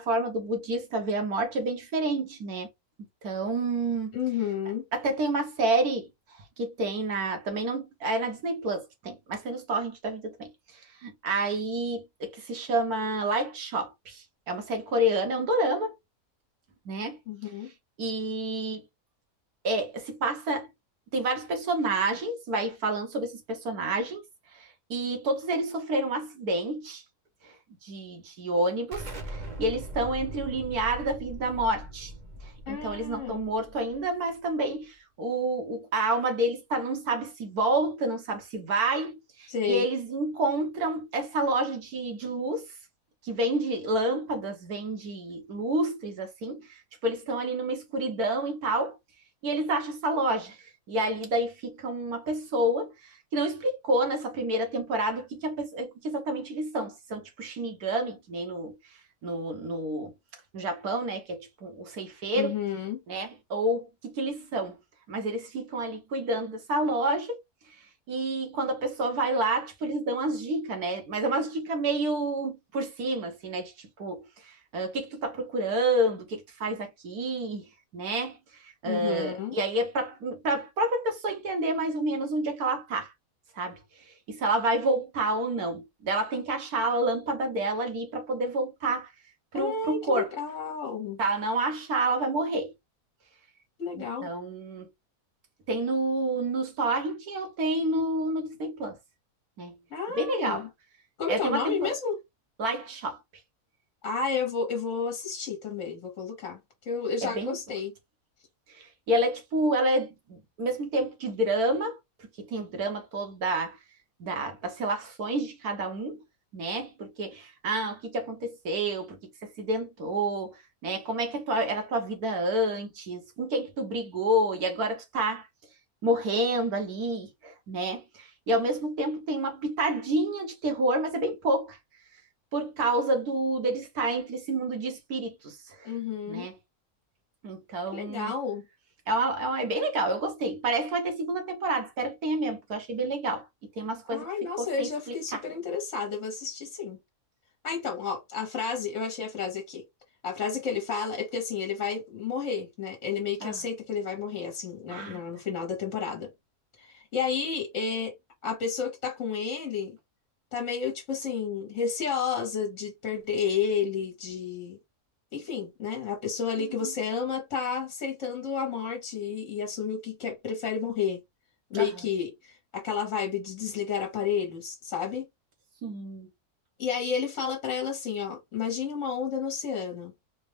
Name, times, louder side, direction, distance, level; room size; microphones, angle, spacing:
voice 1, 0.0-2.7 3.2-4.2 4.9-6.1 6.6-15.9 16.9-17.2 18.0-18.8 19.6-20.7 21.1-24.2 24.5-27.0 27.4-27.6 27.8-32.1 32.4-42.7 43.2-49.0 49.4-60.1 60.5-62.5 63.1-64.8 65.1-67.4 68.1-83.1 83.6-83.8 84.3-89.1 89.5-90.3 91.2-92.7 93.9-94.9 95.7-99.0 99.6-99.8 100.1-100.6 101.3-101.9 102.6-103.2 107.2-107.6 108.7-112.0 112.4-113.8 114.2-116.2 116.5-125.5 126.0-131.8 132.5-135.9 136.3-136.5 137.4-138.3 139.1-143.5 143.8-144.3 144.6-145.4 153.4-153.6 154.9-155.2 166.6-166.9 171.7-171.9 175.8-176.3, right 2 dB, 85° right, 1.7 m, -29 dB
voice 2, 4.1-4.8 17.3-17.7 32.7-33.4 39.5-39.8 62.3-63.0 78.9-79.6 89.5-91.2 93.8-94.3 99.9-100.7 101.2-102.2 104.0-106.6 106.9-107.9 135.8-136.5 137.9-138.6 144.1-147.0 147.6-149.8 150.2-156.3 156.8-158.1 158.4-160.0 160.5-164.8 165.3-171.2 171.7-175.3 176.8-180.1, left 6 dB, 60° left, 1.3 m, -31 dB
Explosion, 28.9-34.4, right 1 dB, 35° right, 0.9 m, -40 dB
4.1 x 2.2 x 3.3 m
omnidirectional pair, 1.6 m